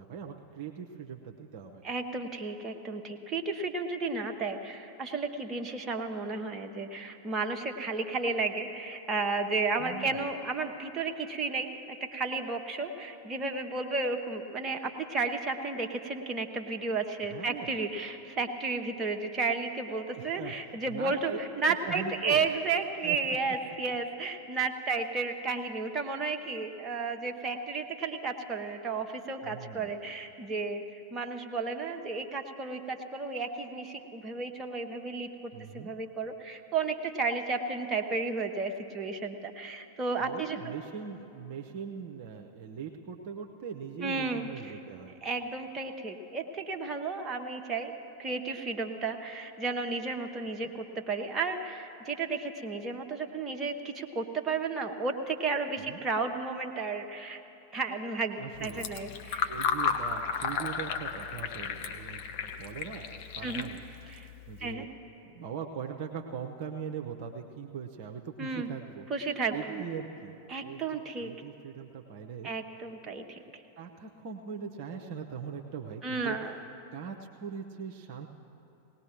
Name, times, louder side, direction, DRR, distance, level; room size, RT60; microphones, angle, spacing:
voice 1, 0.0-1.8 9.8-10.3 17.2-17.8 20.2-21.4 21.7-22.5 23.0-23.4 29.4-29.9 35.5-35.9 40.2-45.1 50.6-50.7 55.9-56.0 58.4-58.9 59.5-63.8 64.5-64.9 65.2-69.1 69.5-72.5 73.1-76.4 76.9-78.3, right 7 dB, 45° right, 2 dB, 0.7 m, -41 dB
voice 2, 1.8-30.8 31.1-40.8 44.0-44.8 45.2-47.9 48.2-57.4 57.7-59.6 63.4-63.7 64.1-64.3 64.6-64.9 68.4-68.7 69.1-69.8 70.5-71.3 72.4-73.6 76.0-76.5, right 4 dB, 25° right, 4 dB, 1.0 m, -33 dB
Fill (with liquid), 58.5-64.7, left 6 dB, 45° left, 0.9 m, -34 dB
19.0 x 18.5 x 3.0 m, 2.8 s
figure-of-eight pair, 90°, 0 cm